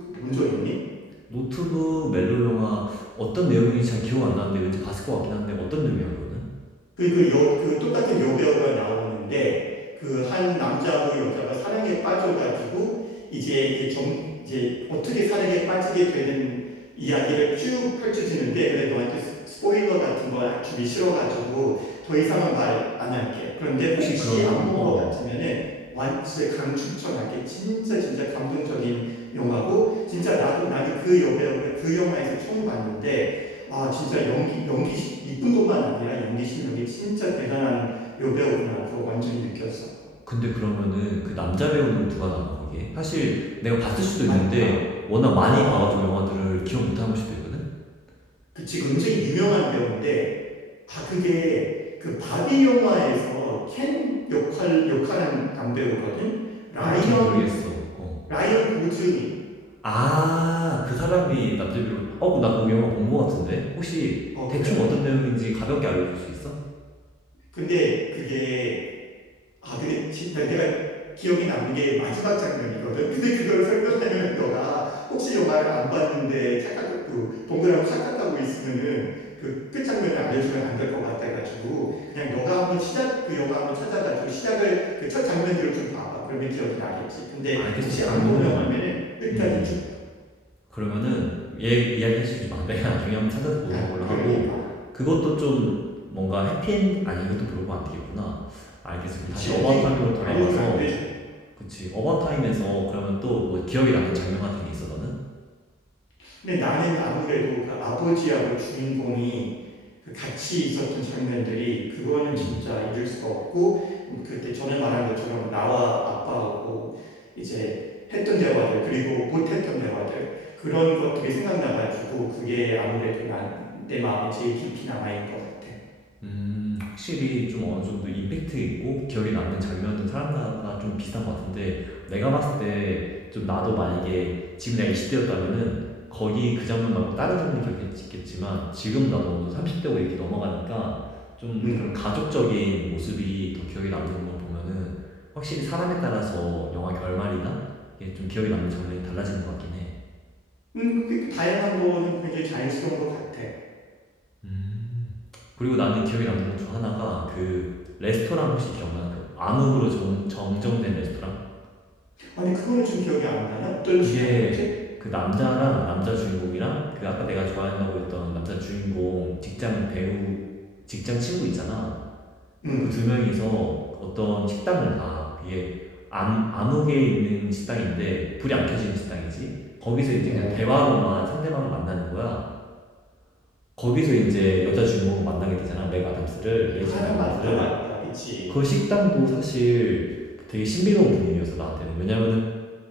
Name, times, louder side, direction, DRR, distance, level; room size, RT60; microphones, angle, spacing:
voice 1, 0.1-0.8 7.0-9.6 10.0-12.9 13.3-16.6 17.0-25.6 25.9-39.9 44.3-44.7 45.4-45.9 48.5-50.3 50.9-51.7 52.0-56.3 56.7-57.5 58.3-59.4 60.0-60.1 64.3-64.7 67.5-68.8 69.6-70.8 71.2-79.1 79.4-88.9 89.2-89.8 93.7-94.6 99.2-99.9 100.2-101.0 106.2-109.5 110.0-116.9 117.4-117.7 118.1-125.7 141.6-141.8 150.7-153.5 162.2-164.7 172.6-172.9 180.2-180.6 186.8-188.5, equal, 70° left, -7 dB, 0.9 m, -24 dB
voice 2, 1.3-6.6 23.9-25.1 40.3-44.8 45.1-47.7 56.8-58.2 59.8-66.7 87.6-88.6 89.3-89.7 90.7-94.5 94.9-95.8 96.1-100.8 101.6-105.3 112.3-112.5 126.2-135.8 136.1-141.0 141.4-145.0 145.4-147.7 148.0-149.9 154.4-155.1 155.6-157.7 158.0-161.4 164.0-164.6 165.0-170.4 170.9-172.0 172.8-175.7 176.1-182.5 183.8-187.7 188.5-190.2 190.5-192.4, equal, ahead, -6 dB, 0.4 m, -25 dB
3.1 x 2.7 x 2.2 m, 1.5 s
head